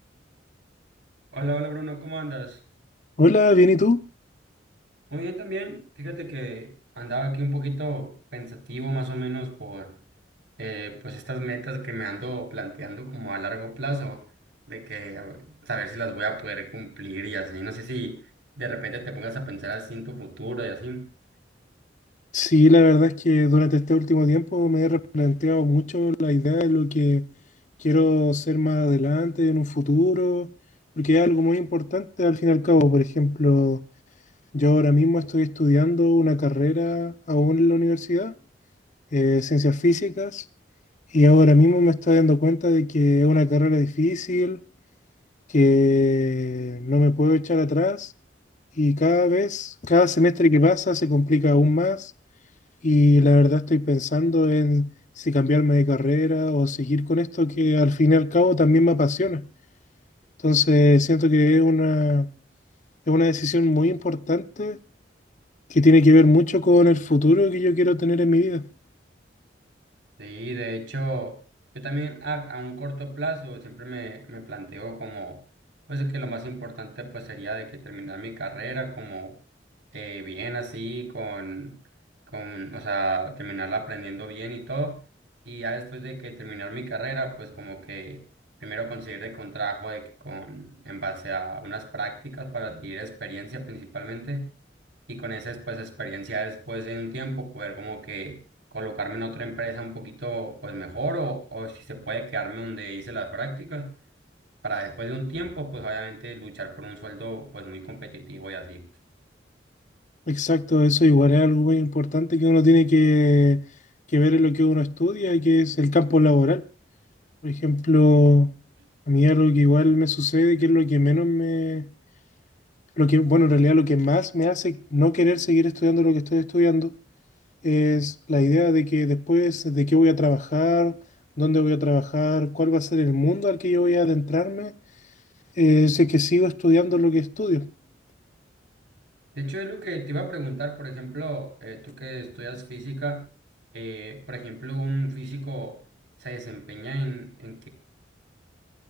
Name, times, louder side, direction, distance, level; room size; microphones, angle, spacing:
voice 1, 1.3-2.6 5.1-9.9 10.6-14.2 14.7-18.2 18.6-21.1 70.2-71.4 71.7-75.4 75.9-79.4 79.9-81.8 82.3-85.0 85.5-88.2 88.6-94.5 95.1-98.4 98.7-103.9 104.6-108.9 139.3-143.2 143.7-145.8 146.2-147.7, right 2 dB, 75° right, 4.0 m, -33 dB
voice 2, 3.2-4.0 22.3-27.2 27.8-30.5 31.0-33.8 34.5-38.3 39.1-40.4 41.1-44.6 45.5-48.1 48.8-52.1 52.8-54.9 55.2-59.4 60.4-62.3 63.1-64.8 65.7-68.6 110.3-113.6 114.1-116.6 117.4-118.5 119.1-121.9 123.0-126.9 127.6-130.9 131.4-134.7 135.6-137.7, left 2 dB, 45° left, 0.7 m, -20 dB
25.5 x 17.0 x 2.4 m
head